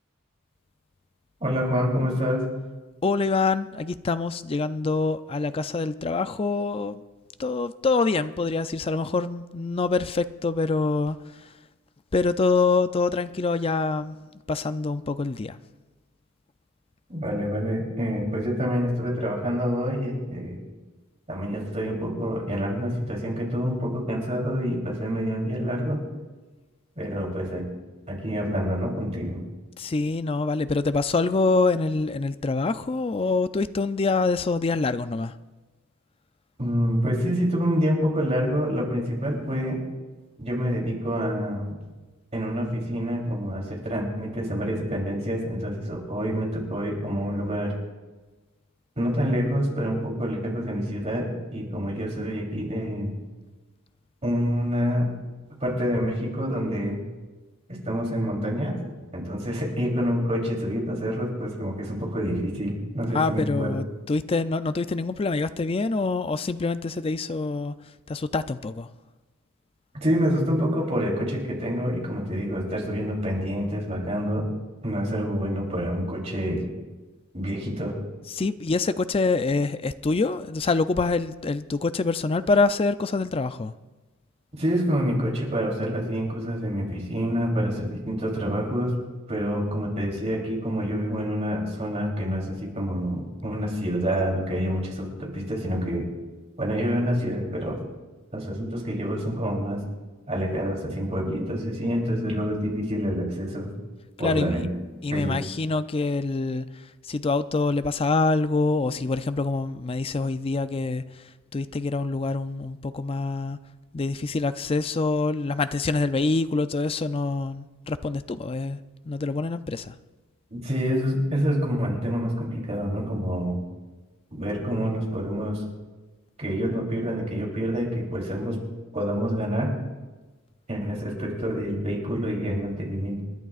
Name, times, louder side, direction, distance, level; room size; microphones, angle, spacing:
voice 1, 1.4-2.5 17.1-20.6 21.3-26.0 27.0-27.7 28.1-29.4 36.6-39.8 40.4-41.7 42.3-47.7 49.0-53.1 54.2-55.1 55.6-57.0 57.7-58.8 59.1-63.7 69.9-74.5 74.8-76.7 77.3-77.9 84.5-88.9 89.3-96.0 96.6-97.8 98.3-99.8 100.3-103.7 104.2-104.7 105.1-105.4 120.5-123.6 124.3-125.6 126.4-128.6 128.9-129.7 130.7-133.2, equal, 30° right, 3.3 m, -27 dB
voice 2, 3.0-7.0 7.4-11.2 12.1-14.2 14.5-15.6 29.8-35.3 63.1-67.8 68.1-68.9 78.3-83.7 104.2-104.6 105.0-106.7 107.0-111.0 111.5-113.7 113.9-119.9, left 3 dB, 25° left, 0.4 m, -25 dB
28.5 x 11.0 x 2.5 m
head